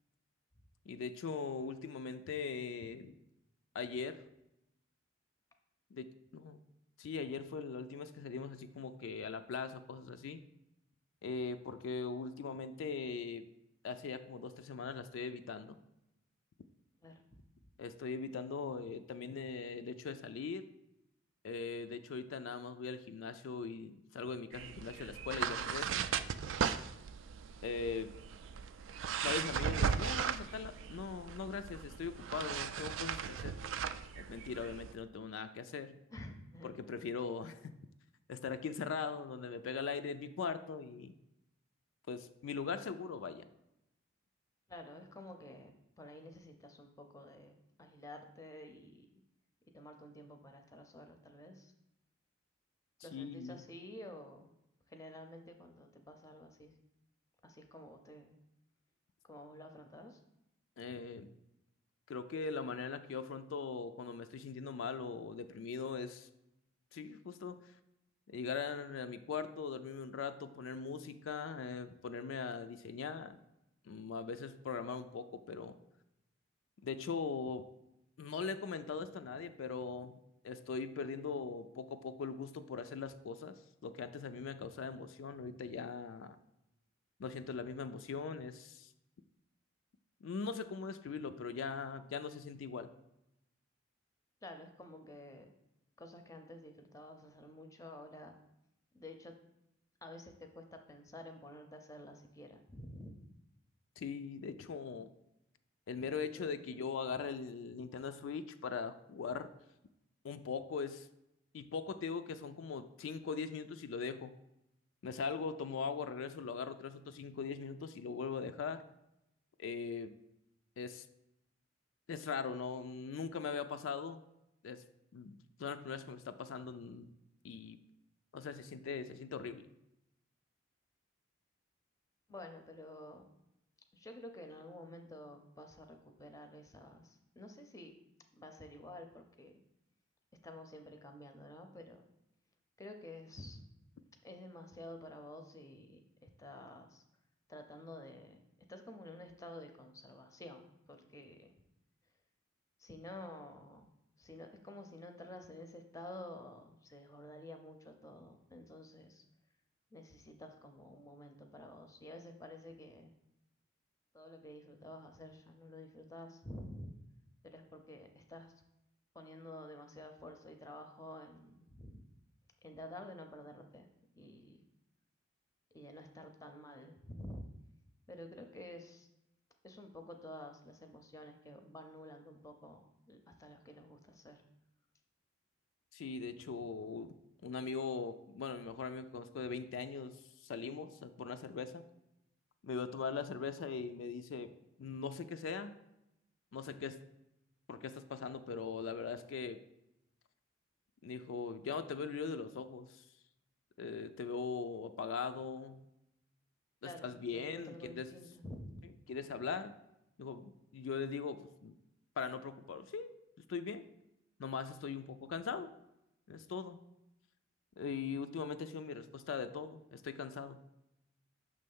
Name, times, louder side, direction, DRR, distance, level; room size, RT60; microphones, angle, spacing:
voice 1, 0.9-3.1 3.7-4.2 5.9-6.6 7.0-10.4 11.2-13.4 13.8-15.8 17.8-20.6 21.4-26.0 27.6-28.1 29.2-33.6 34.1-35.9 36.6-37.8 38.3-41.1 42.1-43.5 53.1-53.6 60.8-61.3 62.1-66.3 66.9-67.6 68.3-73.4 73.9-75.8 76.8-77.7 78.2-80.2 80.4-86.4 87.2-88.9 90.2-92.9 104.0-105.1 105.9-109.5 110.2-111.1 111.5-114.3 115.0-118.8 119.6-120.2 120.8-121.0 122.1-124.2 124.6-124.8 125.1-127.1 127.4-127.8 128.3-129.6 185.9-187.1 187.4-190.2 190.4-191.8 192.6-194.5 194.8-195.8 196.5-197.0 197.7-199.6 201.0-202.9 203.8-205.8 206.8-208.1 209.1-209.7 210.2-211.7 212.2-213.1 213.5-213.9 214.4-215.7 216.3-216.8 217.8-220.6, left 5 dB, 90° left, 10 dB, 0.4 m, -40 dB
voice 2, 17.0-17.4 36.1-36.7 44.7-49.1 49.7-51.7 53.0-54.5 54.9-56.8 57.4-58.4 59.2-60.2 94.4-95.5 96.0-98.3 98.9-99.4 100.0-103.2 106.4-106.5 132.3-133.2 133.9-137.9 138.3-139.5 140.4-142.1 142.8-143.6 144.2-147.0 147.5-148.4 148.7-151.5 152.8-153.9 154.2-159.2 159.9-163.1 164.1-166.9 167.4-168.5 169.1-172.0 172.6-173.9 174.2-174.7 175.7-177.4 178.1-179.1 179.6-184.4 206.8-208.8, left 1 dB, 15° left, 6 dB, 0.5 m, -51 dB
sound 1, 24.5-34.9, right 7 dB, 80° right, 0.3 m, -38 dB
6.0 x 3.2 x 5.4 m, 0.85 s
head